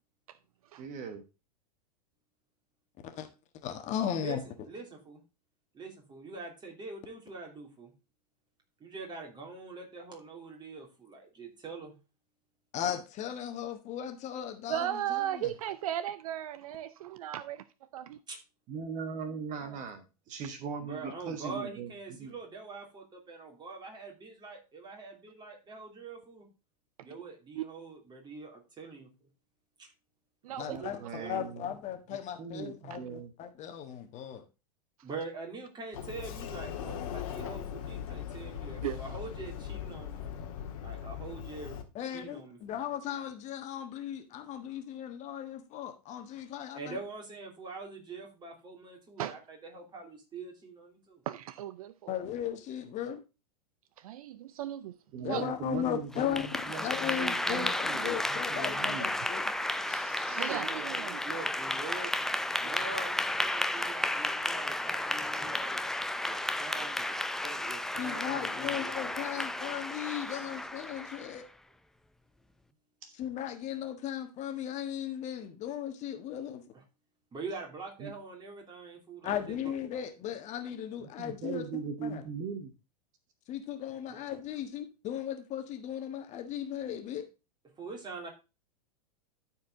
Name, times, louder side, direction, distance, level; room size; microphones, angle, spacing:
voice 1, 0.8-1.2 18.7-21.9 22.2-22.3 30.7-31.7 32.4-33.3 55.1-59.1 73.0-73.2 78.0-78.1 81.0-82.7, right 6 dB, 35° right, 1.3 m, -40 dB
voice 2, 3.6-4.4 12.7-15.5 30.6-31.0 31.2-34.4 41.9-47.0 52.1-53.2 55.2-59.5 68.0-71.4 73.2-76.6 79.2-81.6 82.0-82.2 83.5-87.2, left 10 dB, 35° left, 1.5 m, -37 dB
voice 3, 4.6-5.2 5.7-7.9 8.8-12.0 18.3-18.4 20.8-26.5 27.0-29.1 29.8-29.9 30.8-31.7 35.0-40.4 40.8-42.6 46.7-51.2 61.2-62.1 62.6-65.9 66.3-68.9 76.7-76.8 77.3-79.7 84.1-84.2 87.6-88.3, right 4 dB, 20° right, 3.2 m, -44 dB
voice 4, 14.7-17.7 17.9-18.2 19.6-19.8 27.6-27.7 30.4-30.9 38.8-39.0 49.2-49.4 51.3-52.2 54.0-55.0 55.3-55.4 57.5-57.6 59.9-61.2 62.6-62.7, right 12 dB, 60° right, 0.6 m, -36 dB
Sliding door, 35.9-41.8, left 9 dB, 55° left, 1.6 m, -39 dB
Clapping / Applause, 56.1-71.4, left 1 dB, ahead, 0.4 m, -33 dB
13.0 x 4.7 x 3.9 m
hypercardioid pair, 100°, 21 cm